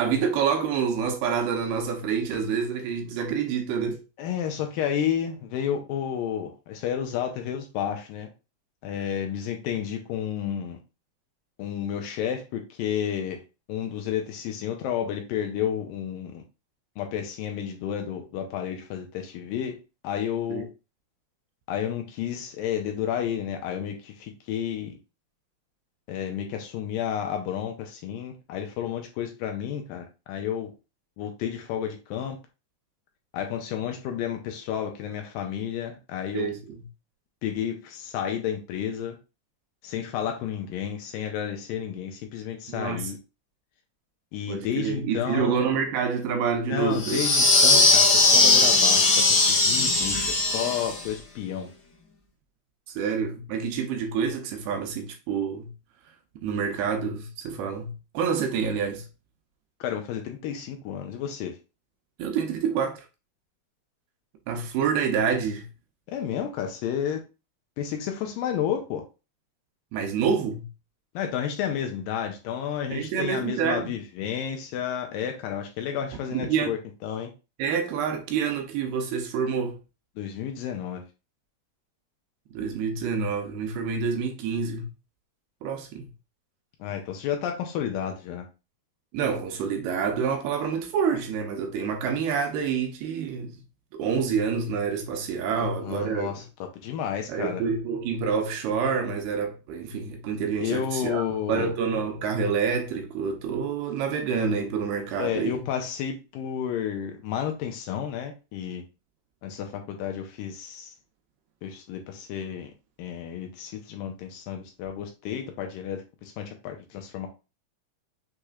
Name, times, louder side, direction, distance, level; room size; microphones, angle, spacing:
voice 1, 0.0-4.0 20.5-20.6 36.3-36.8 42.7-43.1 44.5-47.2 53.0-55.7 56.4-59.1 62.2-63.0 64.5-65.7 69.9-70.7 72.9-73.9 76.3-76.7 77.6-79.8 82.5-84.9 85.6-86.1 89.1-93.5 93.9-96.4 97.3-105.6, right 6 dB, 80° right, 2.5 m, -27 dB
voice 2, 4.2-8.3 8.8-10.8 11.6-13.4 13.7-16.4 17.0-19.8 20.0-20.7 21.7-24.9 26.1-30.7 31.2-32.4 33.3-36.5 37.4-39.2 39.8-43.2 44.3-45.7 46.7-51.7 59.8-61.6 66.1-67.2 67.8-69.1 71.2-77.3 80.2-81.0 86.8-88.5 95.5-96.4 96.8-97.6 100.6-101.7 105.2-108.8 109.4-110.9 111.6-112.7 113.0-117.3, left 9 dB, 80° left, 2.0 m, -31 dB
sound 1, 47.0-51.0, left 3 dB, 60° left, 1.5 m, -19 dB
6.5 x 3.2 x 2.3 m
omnidirectional pair, 4.8 m